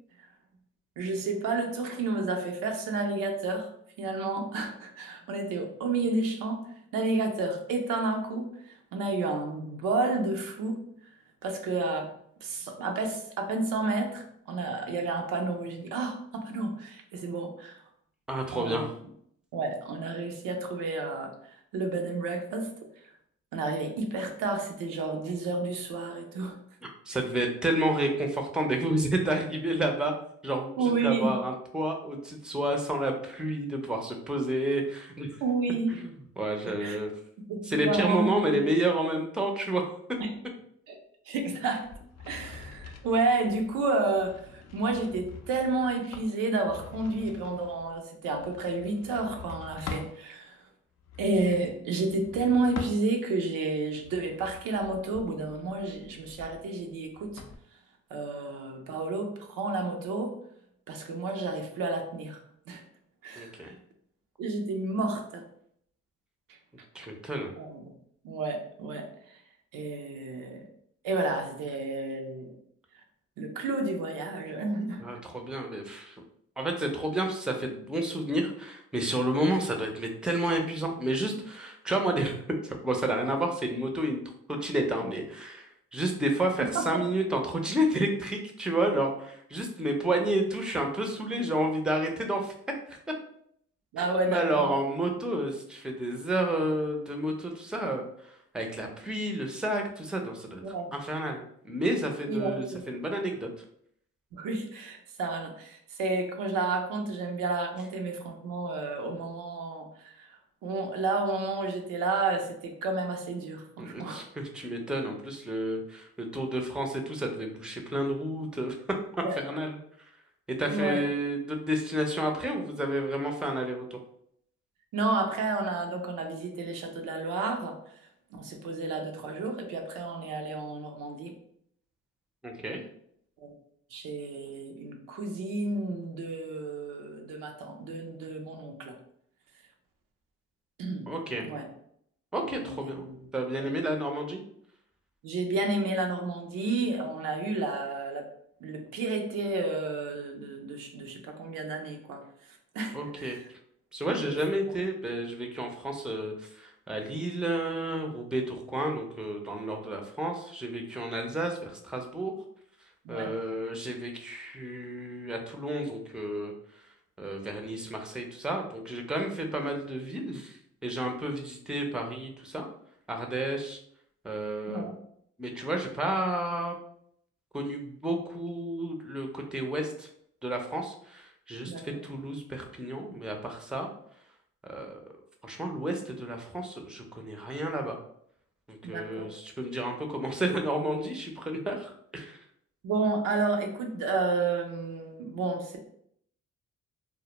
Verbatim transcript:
Je sais pas le tour qu'il nous a fait faire ce navigateur, finalement. On était au, au milieu des champs, navigateur éteint d'un coup. On a eu un bol de fou parce que à, à, peine, à peine cent mètres, on a, il y avait un panneau. J'ai dit, ah, un panneau! Et c'est bon. Ah, trop bien. On, ouais, on a réussi à trouver euh, le bed and breakfast. On est arrivé hyper tard, c'était genre dix heures du soir et tout. Ça devait être tellement réconfortant dès que vous êtes arrivé là-bas, genre juste d'avoir un Oui, toit au-dessus de soi, sans la pluie, de pouvoir se poser. oui, Ouais, je... C'est c'était les pires vraiment moments, mais les meilleurs en même temps, tu vois. exact. Ouais, du coup, euh, moi j'étais tellement épuisée d'avoir conduit pendant, c'était à peu près huit heures quoi, on a fait. Et j'étais tellement épuisée que j'ai, je devais parquer la moto. Au bout d'un moment, j'ai- je me suis arrêtée, j'ai dit, écoute, euh, Paolo, prends la moto parce que moi, j'arrive plus à la tenir. Ok, J'étais morte. tu m'étonnes. Ouais, ouais. Et, et voilà, c'était le clou du voyage. Ah, trop bien. Mais, pff, en fait, c'est trop bien parce que ça fait de bons souvenirs, mais sur le moment, ça doit être mais, tellement épuisant. Mais juste, tu vois, moi, des... bon, ça n'a rien à voir, c'est une moto et une trottinette, hein, mais juste des fois, faire cinq minutes en trottinette électrique, tu vois, genre, juste mes poignets et tout, je suis un peu saoulé, j'ai envie d'arrêter d'en faire. Ah ouais, Mais alors, en d'accord. moto, euh, si tu fais des heures euh, de moto, tout ça, euh, avec la pluie, le sac, tout ça, donc ça doit être Ouais. infernal. Mais ça fait de... ça fait une bonne anecdote. Oui, ça, c'est quand je la raconte, j'aime bien la raconter, mais franchement, euh, au moment où, là, au moment où j'étais là, c'était quand même assez dur, franchement. Tu m'étonnes. En plus, le, le Tour de France et tout, ça devait boucher plein de routes. Infernal. Et t'as Ouais. fait d'autres destinations après ou vous avez vraiment fait un aller-retour? Non, après, on a, donc, on a visité les châteaux de la Loire. On s'est posé là deux, trois jours. Et puis après, on est allé en Normandie, Ok. chez une cousine de, de ma tante, de, de mon oncle. Ok. Ouais. Ok, trop bien. Et T'as bien aimé la Normandie? j'ai bien aimé la Normandie. On a eu la, la- le pire été euh, de, de, je de je sais pas combien d'années, quoi. Ok. Parce que moi, j'ai jamais C'est- été. Ben, j'ai vécu en France, euh, à Lille, euh, Roubaix, Tourcoing, donc euh, dans le nord de la France. J'ai vécu en Alsace, vers Strasbourg. Ouais. Euh, j'ai vécu à Toulon, donc euh, euh, vers Nice, Marseille, tout ça. Donc j'ai quand même fait pas mal de villes et j'ai un peu visité Paris, tout ça, Ardèche. euh, Ouais. mais tu vois, j'ai pas connu beaucoup le côté ouest de la France. J'ai juste fait D'accord. Toulouse, Perpignan, mais à part ça, euh, franchement, l'ouest de la France, je connais rien là-bas. Donc euh, D'accord. si tu peux me dire un peu comment c'est la Normandie, je suis preneur. Bon, alors écoute, euh, bon, c'est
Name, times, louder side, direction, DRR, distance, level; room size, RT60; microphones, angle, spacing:
voice 1, 1.0-3.7 4.0-6.6 6.9-10.8 11.4-12.1 12.4-17.8 18.5-18.9 19.5-21.3 21.7-22.7 23.5-26.6 30.8-31.3 35.4-36.0 36.7-37.0 37.5-38.6 40.2-40.3 40.9-41.0 41.3-41.9 42.3-50.6 51.2-57.4 58.1-60.3 60.9-62.8 63.2-63.8 64.4-65.4 66.5-66.6 67.6-67.9 68.2-69.4 69.7-70.6 71.0-72.6 73.4-75.0 86.6-87.0 93.9-94.7 100.6-100.9 102.3-102.9 104.3-114.2 119.2-119.4 120.7-121.0 124.9-127.8 128.3-131.3 133.4-133.5 133.9-139.0 140.8-141.1 141.4-141.6 142.4-143.2 143.6-143.9 145.2-148.3 148.6-152.2 152.7-153.5 154.1-154.4 163.0-163.3 174.7-174.9 181.7-181.8 188.8-189.3 192.8-195.8, right 3 dB, 80° right, 3 dB, 0.5 m, -31 dB
voice 2, 18.3-18.9 26.8-30.1 30.4-35.3 36.0-37.1 37.7-39.9 63.4-63.7 66.9-67.5 75.0-76.2 76.6-84.2 84.5-92.5 92.9-93.0 94.0-100.6 100.9-103.5 113.8-119.8 120.5-124.0 132.4-132.8 141.1-141.5 142.3-143.0 143.3-144.4 152.9-153.4 153.9-162.3 163.1-166.5 167.2-172.7 173.1-173.8 174.2-174.9 175.4-176.7 177.5-180.1 180.4-183.9 184.6-185.0 185.4-188.0 188.7-192.4, right 1 dB, 5° right, 3 dB, 0.5 m, -31 dB
sound 1, 41.8-50.2 51.0-53.4 53.9-57.6, left 5 dB, 50° left, 0.4 m, -45 dB
2.1 x 2.0 x 2.9 m, 0.68 s
supercardioid pair, 60°, 33 cm